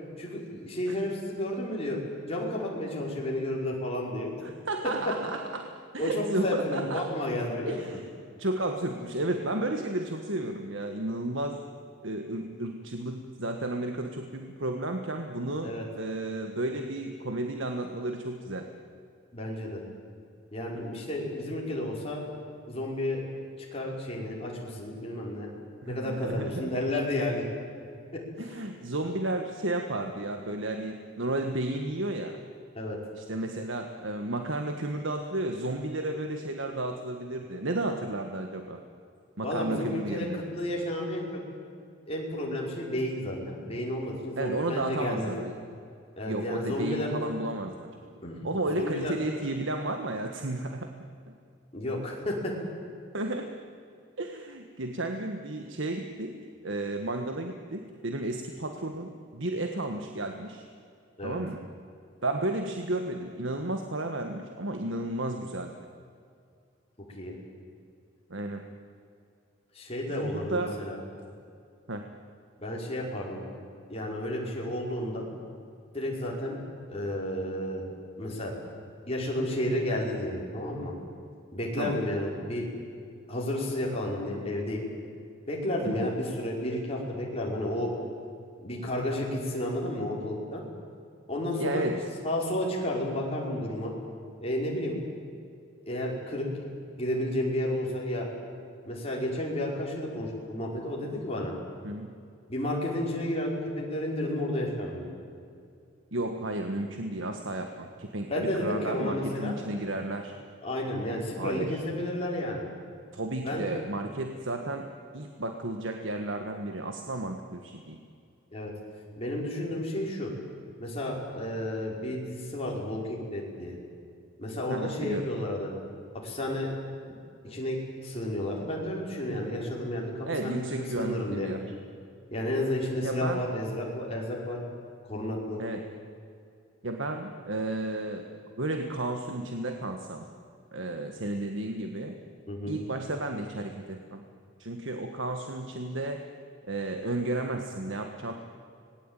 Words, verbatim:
Çünkü şeyciğim sizi gördün mü diyor. Camı kapatmaya çalışıyor beni gördüler falan diyor. O çok güzel bir film. Bakma geldi. Çok absürtmüş. Evet, ben böyle şeyleri çok seviyorum ya. İnanılmaz e, ır, ırkçılık zaten Amerika'da çok büyük bir problemken bunu evet. e, böyle bir komediyle anlatmaları çok güzel. Bence de. Yani işte bizim ülkede olsa zombiye çıkar şeyini aç mısın bilmem ne. Ne kadar kazanıyorsun derlerdi yani. Zombiler şey yapardı ya böyle hani normalde beyin yiyor ya. Evet. İşte mesela e, makarna kömür dağıtılıyor ya, zombilere böyle şeyler dağıtılabilirdi. Ne dağıtırlardı acaba? Makarna kömür ülkede kıtlığı yaşanan en, en problem şey beyin zaten. Beyin olmadığı için. Evet, onu dağıtamazlar. Yani, yok yani orada zombiler... beyin falan bulamazlar. Ama öyle kaliteli et yiyebilen var mı hayatında? Yok. Geçen gün bir şeye gittik, e, mangala gittik. Benim eski patronum bir et almış gelmiş. Evet. Tamam mı? Ben böyle bir şey görmedim. İnanılmaz para vermiş ama inanılmaz güzeldi. Çok iyi. Aynen. Şey de oldu da... mesela. Heh. Ben şey yapardım. Yani öyle bir şey olduğunda direkt zaten ee, mesela yaşadığım şehre geldi dedim, tamam mı? Beklerdim tamam. Yani bir hazırsız yakalandım evdeyim. Beklerdim yani bir süre, bir iki hafta beklerdim. Hani o bir kargaşa gitsin, anladın mı ortalıkta? Ondan sonra yani, sağa sola çıkardım, bakardım duruma. E ne bileyim, eğer kırık gidebileceğim bir yer olursa ya, mesela geçen bir arkadaşımla konuştuk bu muhabbeti, o dedi ki bana, hı. bir marketin içine girerdim, köpekleri indirdim, orada yaşardım. Yok, hayır, mümkün değil, asla yapmam. Kepenkleri kırarlar, marketin içine girerler. Aynen, yani spreyle kesebilirler yani. Tabii ki ben de, de market zaten ilk bakılacak yerlerden biri, asla mantıklı bir şey değil. Evet, benim düşündüğüm şey şu, mesela e, bir dizisi vardı, Walking Dead diye. Mesela orada şey yapıyorlardı, hapishane içine sığınıyorlar. Ben de öyle düşünüyorum yani, yaşadığım yerde hapishane evet, sığınırım diye. Yani en azından içinde ya silah ben... var, erzak var, erzak var, korunaklı. Evet. Ya ben e, böyle bir kaosun içinde kalsam, e, senin dediğin gibi, hı hı. ilk başta ben de hiç hareket etmem. Çünkü o kaosun içinde e, öngöremezsin, ne yapacağım,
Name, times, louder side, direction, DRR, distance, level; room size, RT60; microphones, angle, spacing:
voice 1, 0.2-2.0 2.3-4.3 6.0-7.8 15.6-15.8 19.3-19.8 20.5-22.2 22.7-23.2 23.7-25.5 25.9-27.4 28.1-28.2 32.7-33.0 39.4-41.4 42.1-45.3 46.2-47.1 48.2-48.5 48.8-49.1 51.7-52.5 61.2-61.4 67.1-67.4 69.8-71.0 72.6-73.4 73.9-75.3 75.9-76.6 76.9-77.8 78.2-78.5 79.1-80.9 81.5-82.7 83.3-84.8 85.5-87.9 88.6-90.6 91.3-91.8 92.2-93.9 94.4-95.0 95.9-96.5 97.0-98.3 98.9-101.5 102.5-105.1 108.3-109.5 110.6-112.6 113.4-113.7 118.5-118.7 119.2-120.3 120.8-123.7 124.4-125.7 126.1-126.7 127.4-131.5 132.3-134.6 135.1-135.6 142.5-142.8, left 1 dB, 30° left, -2 dB, 5.3 m, -32 dB
voice 2, 4.4-5.7 5.9-7.1 7.7-8.1 8.4-11.6 12.0-18.7 20.7-21.0 25.8-26.7 28.4-32.4 33.2-38.8 39.4-40.4 44.4-45.5 46.3-47.9 48.4-50.9 53.1-53.5 54.2-56.3 56.6-60.7 61.2-61.6 62.2-65.7 68.3-68.6 70.1-70.8 71.9-72.1 81.8-82.0 85.9-86.1 91.6-92.1 101.8-102.1 106.1-110.3 111.4-111.8 113.1-114.9 115.1-118.0 124.7-125.3 130.2-131.6 133.0-133.4 135.6-135.8 136.8-140.3 140.7-142.1 142.7-144.2 144.6-146.2 146.7-148.3, right 2 dB, 70° right, 5 dB, 1.5 m, -33 dB
26.0 x 19.5 x 9.1 m, 2.4 s
head